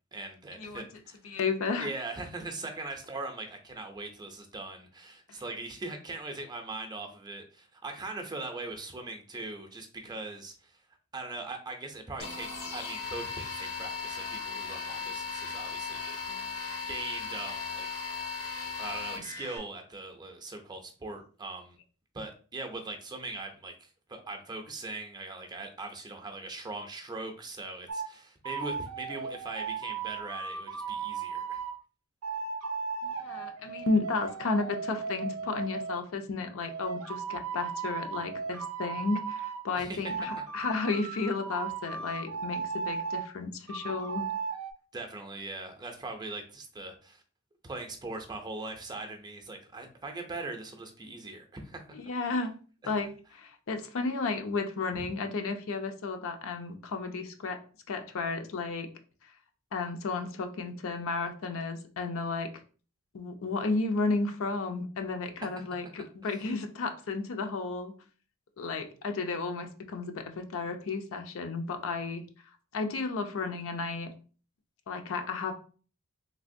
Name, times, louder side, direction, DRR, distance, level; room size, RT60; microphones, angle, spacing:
voice 1, 0.1-1.2 1.8-10.8 11.1-16.2 16.9-18.5 18.8-21.8 22.1-31.6 39.8-40.4 44.9-47.2 47.6-52.0 54.9-55.1 65.4-65.5 66.2-66.4, right 2 dB, 20° right, 4 dB, 0.5 m, -41 dB
voice 2, 1.2-1.9 16.3-16.6 33.0-44.3 51.9-52.5 52.9-57.6 57.9-58.9 59.7-62.5 63.1-67.9 68.6-72.2 72.7-74.1 74.9-75.5, left 3 dB, 65° left, 6 dB, 0.5 m, -33 dB
sound 1, 12.2-19.6, left 4 dB, 85° left, 1.0 m, -37 dB
sound 2, 27.9-28.1 28.4-31.7 32.2-36.0 36.6-39.6 40.0-43.3 43.7-44.7, right 5 dB, 85° right, 0.5 m, -36 dB
3.3 x 2.8 x 2.6 m, 0.38 s
head